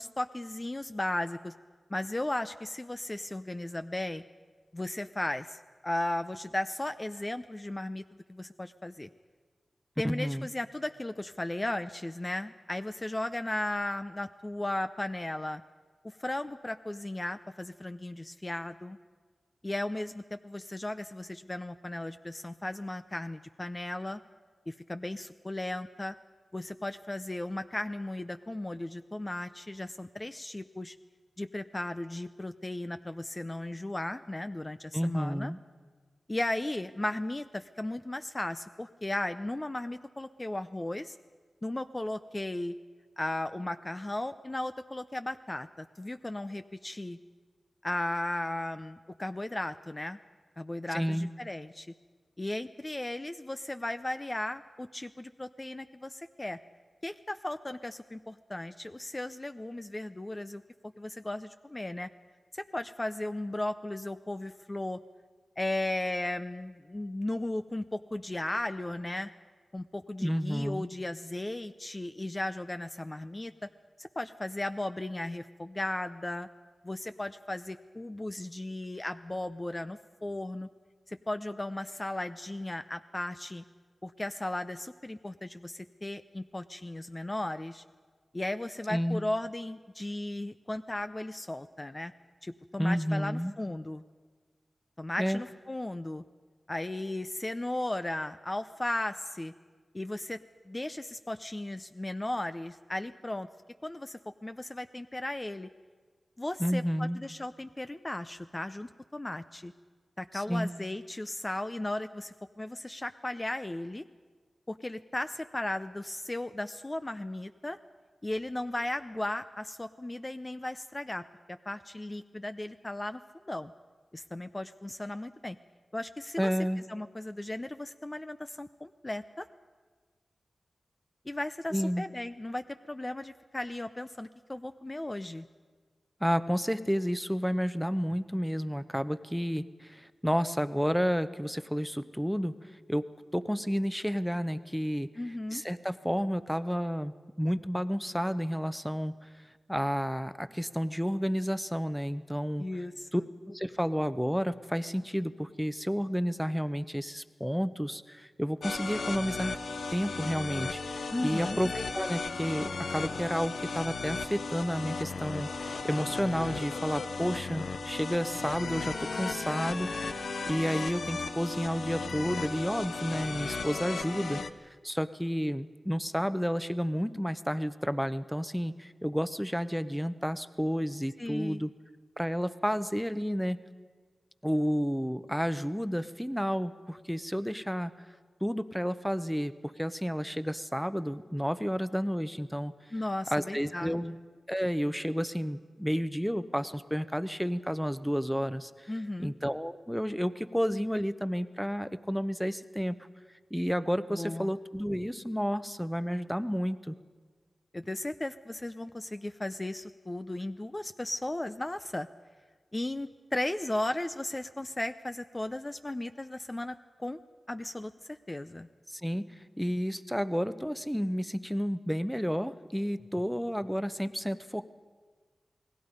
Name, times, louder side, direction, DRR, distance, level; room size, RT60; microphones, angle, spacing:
voice 1, 0.0-1.5 1.9-4.2 4.7-8.0 8.3-9.1 10.0-15.6 16.0-19.0 19.6-24.2 24.7-26.1 26.5-31.0 31.4-35.5 36.3-41.2 41.6-42.8 43.2-47.2 47.8-50.2 50.6-51.9 52.4-56.6 57.0-62.1 62.5-65.0 65.6-69.3 69.7-73.7 74.0-76.5 76.8-80.7 81.1-83.6 84.0-87.8 88.3-92.1 92.4-94.0 95.0-96.2 96.7-99.5 99.9-103.5 103.8-105.7 106.4-109.7 110.2-114.0 114.7-117.8 118.2-123.7 124.1-125.6 125.9-126.5 126.9-129.5 131.3-135.5 145.2-145.6 152.6-153.2 161.1-161.6 181.2-181.6 192.9-194.0 198.9-199.3 204.1-204.5 207.7-212.1 212.7-217.2 217.5-218.7, left 1 dB, 30° left, 10 dB, 0.6 m, -36 dB
voice 2, 10.0-10.5 34.9-35.6 50.9-51.3 70.2-70.9 88.9-89.2 92.8-93.5 95.2-95.4 106.6-107.2 110.3-110.7 126.4-126.9 131.7-132.0 136.2-143.1 143.3-145.1 145.5-147.1 147.4-149.3 149.7-152.6 153.1-153.2 153.5-159.6 159.9-170.2 170.5-181.7 182.2-183.6 184.4-187.9 188.4-192.7 193.3-194.2 194.5-198.9 199.2-203.0 203.5-207.0 218.9-224.7, equal, ahead, 13 dB, 0.9 m, -31 dB
sound 1, 158.6-174.5, left 4 dB, 80° left, 0.8 m, -36 dB
29.0 x 19.0 x 5.3 m, 1.5 s
cardioid pair, 50°, 0 cm